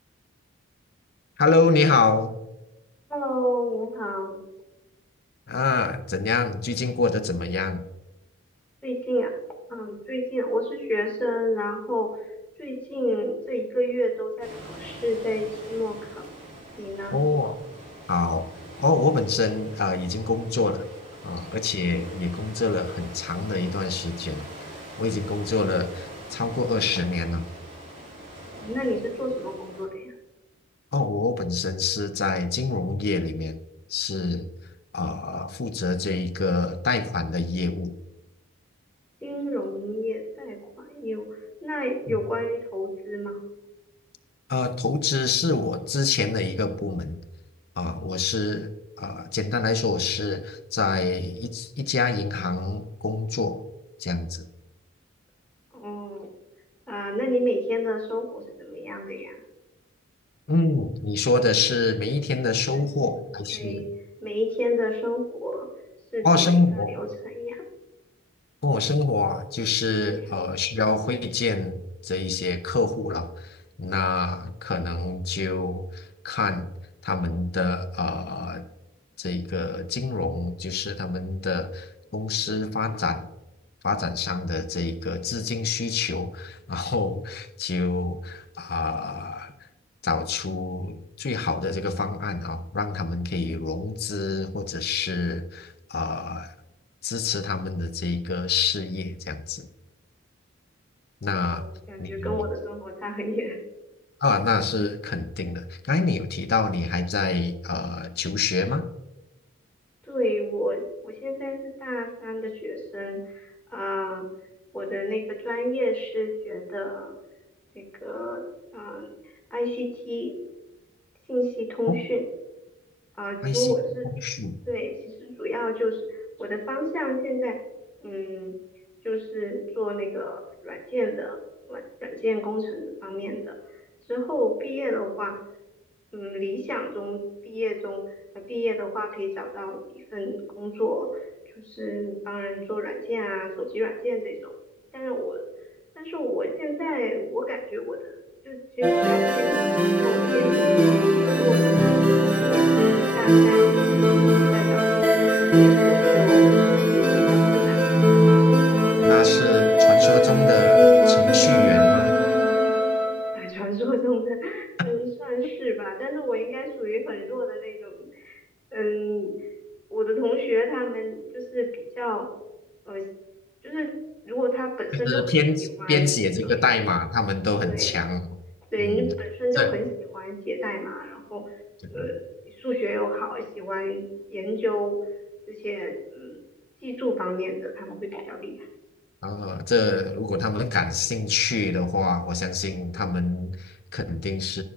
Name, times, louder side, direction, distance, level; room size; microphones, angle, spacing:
voice 1, 1.4-2.4 5.5-7.8 17.1-17.5 18.1-18.5 18.8-20.9 21.2-24.5 25.0-27.5 30.9-33.6 33.9-34.5 34.9-38.0 42.1-42.2 44.5-47.2 47.8-48.7 49.0-53.6 54.0-54.4 60.5-63.9 66.2-67.0 68.6-76.7 77.0-78.6 79.2-83.3 83.8-89.5 90.0-96.5 97.0-99.7 101.2-101.7 102.0-102.4 104.2-108.9 121.9-122.0 123.4-123.7 124.0-124.6 159.0-162.2 164.8-164.9 174.9-178.2 178.8-179.1 179.6-179.7 189.2-194.6, left 4 dB, 50° left, 0.6 m, -26 dB
voice 2, 3.1-4.4 8.8-9.4 9.7-12.3 12.6-16.2 16.8-17.2 21.2-21.3 28.6-30.1 39.2-41.3 41.6-43.4 55.7-56.3 56.9-59.4 62.7-62.8 63.1-63.2 63.5-63.9 64.2-65.7 66.1-66.4 66.9-67.6 70.1-70.3 101.5-103.6 110.0-114.3 114.7-117.2 117.7-118.4 118.7-119.1 119.5-120.3 121.3-122.2 123.2-124.1 124.6-127.6 128.0-128.6 129.0-131.4 131.7-133.5 134.1-135.4 136.1-138.0 138.3-141.3 141.6-144.5 144.9-145.4 146.0-148.2 148.4-150.9 151.2-151.7 152.3-152.7 152.9-153.8 154.3-156.5 156.9-158.0 163.3-168.4 168.7-169.3 169.9-172.3 172.9-173.1 173.6-173.9 174.2-175.2 175.8-176.1 176.4-176.5 177.6-178.0 178.7-179.9 180.1-181.4 181.9-185.0 185.5-186.4 186.8-188.6, left 1 dB, 10° left, 2.0 m, -29 dB
sound 1, 14.4-29.9, right 1 dB, 35° right, 3.0 m, -43 dB
sound 2, 148.8-163.4, equal, 10° right, 0.7 m, -18 dB
15.0 x 6.9 x 2.4 m
head